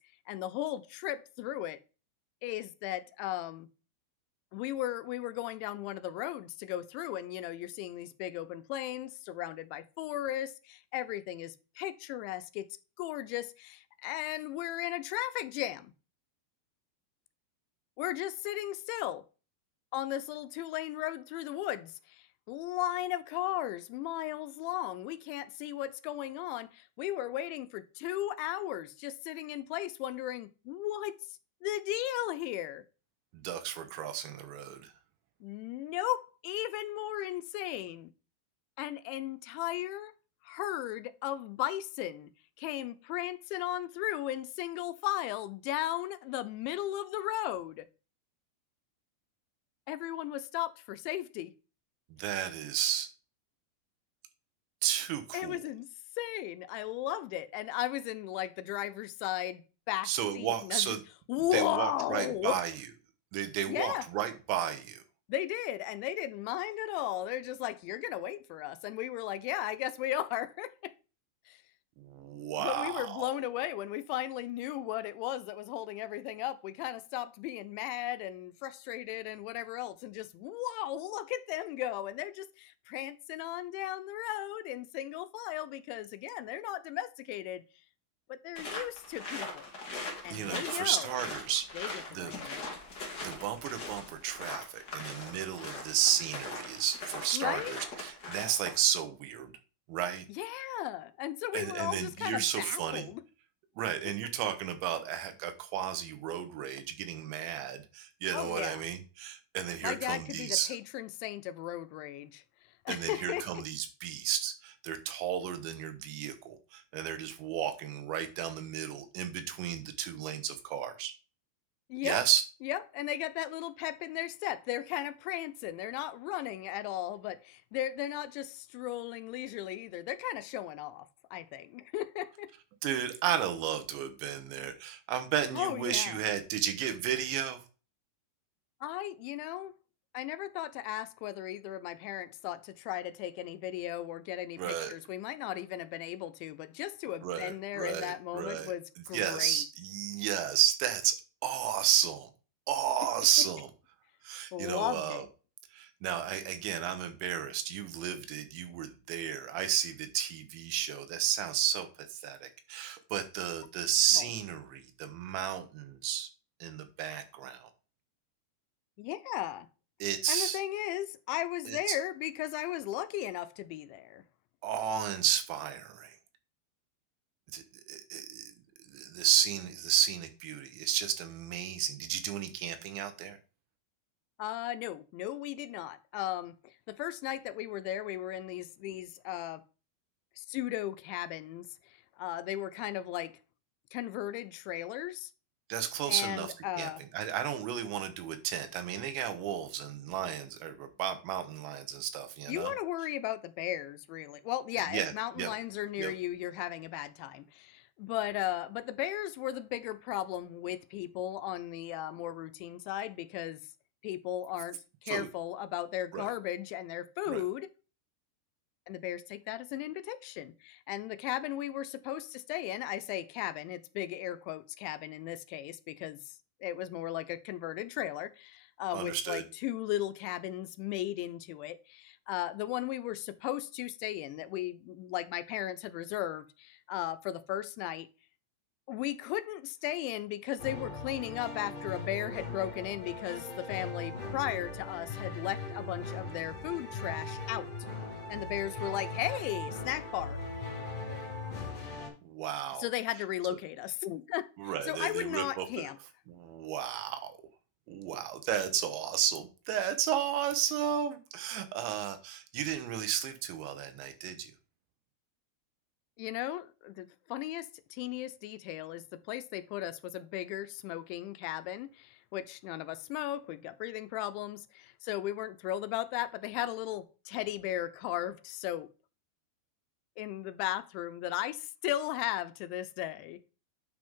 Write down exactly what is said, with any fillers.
and the whole trip through it is that, um, we were we were going down one of the roads to go through, and, you know, you're seeing these big open plains surrounded by forests, everything is picturesque, it's gorgeous, and we're in a traffic jam. We're just sitting still on this little two-lane road through the woods. Line of cars, miles long. We can't see what's going on. We were waiting for two hours just sitting in place wondering, what's the deal here? Ducks were crossing the road. Nope, even more insane. An entire herd of bison came prancing on through in single file down the middle of the road. Everyone was stopped for safety. That is too cool. It was insane. I loved it. And I was in like the driver's side back so seat. It walked, so just, they walked right by you. They they yeah. walked right by you. They did, and they didn't mind at all. They're just like, you're going to wait for us. And we were like, yeah, I guess we are. Wow. But we were blown away when we finally knew what it was that was holding everything up. We kind of stopped being mad and frustrated and whatever else and just, whoa, look at them go. And they're just prancing on down the road in single file because, again, they're not domesticated, but they're used to people. And you know, for know. starters, the, the bumper-to-bumper traffic in the middle of this scenery is, for starters, right? That's like so weird, right? Yeah. And so we and, were all and then just kind you're of so baffled. funny. Right. And you're talking about a, a quasi road rage, getting mad. You know oh, what yeah. I mean? And then here My dad come could these, be the patron saint of road rage. And then here come these beasts. They're taller than your vehicle. And they're just walking right down the middle in between the two lanes of cars. Yep, yes? Yep. And they got that little pep in their step. They're kind of prancing. They're not running at all, but they're they're not just strolling leisurely either. They're kind of showing off, I think. Dude, I'd have loved to have been there. I'm betting you oh, wish yeah. you had. Did you get video? I, you know, I never thought to ask whether either of my parents thought to try to take any video or get any right. pictures. We might not even have been able to, but just to have right, been there right, in that moment right. was great. Yes, yes, that's awesome. Awesome. you know, uh, now, I, again, I'm embarrassed. You lived it. You were there. I see the T V show. That sounds so pathetic. But the the scenery, the mountains in the background. Yeah. It's, and the thing is, I was there because I was lucky enough to be there. Awe-inspiring. The scene, the scenic beauty. It's just amazing. Did you do any camping out there? Uh, no, no, we did not. Um, the first night that we were there, we were in these these uh pseudo cabins. Uh, they were kind of like converted trailers. That's close and, enough to uh, camping. I, I don't really want to do a tent. I mean, they got wolves and lions, or mountain lions and stuff. You, you know? want to worry about the bears, really. Well, yeah, yeah if mountain yeah, lions are near yeah. you, you're having a bad time. But uh, but the bears were the bigger problem with people on the uh, more routine side because people aren't careful food. about their garbage right. and their food. Right. And the bears take that as an invitation. And the cabin we were supposed to stay in, I say cabin, it's big air quotes cabin in this case because it was more like a converted trailer uh, with like two little cabins made into it. Uh, the one we were supposed to stay in that we, like my parents had reserved uh, for the first night, we couldn't stay in because they were cleaning up after a bear had broken in because the family prior to us had left a bunch of their food trash out. And the bears were like, hey, snack bar. Wow. So they had to relocate us. Right. So they, I would not camp. The... Wow. Wow. That's awesome. That's awesome. Uh, you didn't really sleep too well that night, did you? You know, the funniest, teeniest detail is the place they put us was a bigger smoking cabin, which none of us smoke. We've got breathing problems. So we weren't thrilled about that, but they had a little teddy bear carved soap in the bathroom that I still have to this day.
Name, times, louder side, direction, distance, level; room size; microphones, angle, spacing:
voice 1, 0.3-1.8 2.4-3.7 4.5-12.7 13.0-15.9 18.0-19.2 19.9-31.2 31.6-32.8 35.4-38.1 38.8-40.1 40.5-42.3 42.6-47.9 49.9-51.5 55.3-55.9 56.2-59.6 59.9-61.0 61.3-62.6 63.7-64.1 65.3-70.9 71.5-71.6 72.6-87.6 88.3-89.7 90.2-91.1 91.7-92.8 97.3-97.8 100.3-103.2 108.3-108.9 109.8-112.4 112.9-113.7 121.9-122.2 122.6-131.1 131.3-132.5 135.5-136.2 138.8-139.7 140.1-149.6 154.5-155.2 164.2-164.3 169.0-169.7 170.3-174.2 184.4-189.6 190.4-193.3 193.9-195.3 196.1-197.0 202.5-213.6 214.0-217.7 218.9-226.3 226.6-238.1 238.9-247.7 248.3-250.4 252.8-256.0 266.2-278.9 280.2-283.4, left 14 dB, 90° left, 2.9 m, -36 dB
voice 2, 33.3-34.9 52.1-53.1 54.8-55.6 60.0-61.0 61.5-62.7 63.3-65.0 72.0-73.3 90.3-92.5 93.2-99.5 99.9-100.3 101.5-103.1 103.8-110.7 112.9-121.1 122.0-122.4 132.8-137.6 144.6-144.9 147.2-148.7 149.1-151.1 151.4-152.3 152.7-153.7 154.2-155.2 155.7-166.3 166.6-167.7 170.0-170.6 171.7-172.0 174.6-176.2 177.5-178.4 178.9-183.4 195.7-202.7 204.9-205.5 206.0-206.1 215.1-215.3 216.1-216.2 217.3-217.4 228.9-229.4 252.2-252.9 254.6-255.9 256.3-257.4 257.9-264.5, right 10 dB, 80° right, 3.2 m, -33 dB
sound 1, 88.5-98.9, left 2 dB, 60° left, 1.0 m, -41 dB
sound 2, 240.6-252.1, left 3 dB, 30° left, 3.0 m, -39 dB
9.2 x 5.1 x 3.6 m
omnidirectional pair, 5.2 m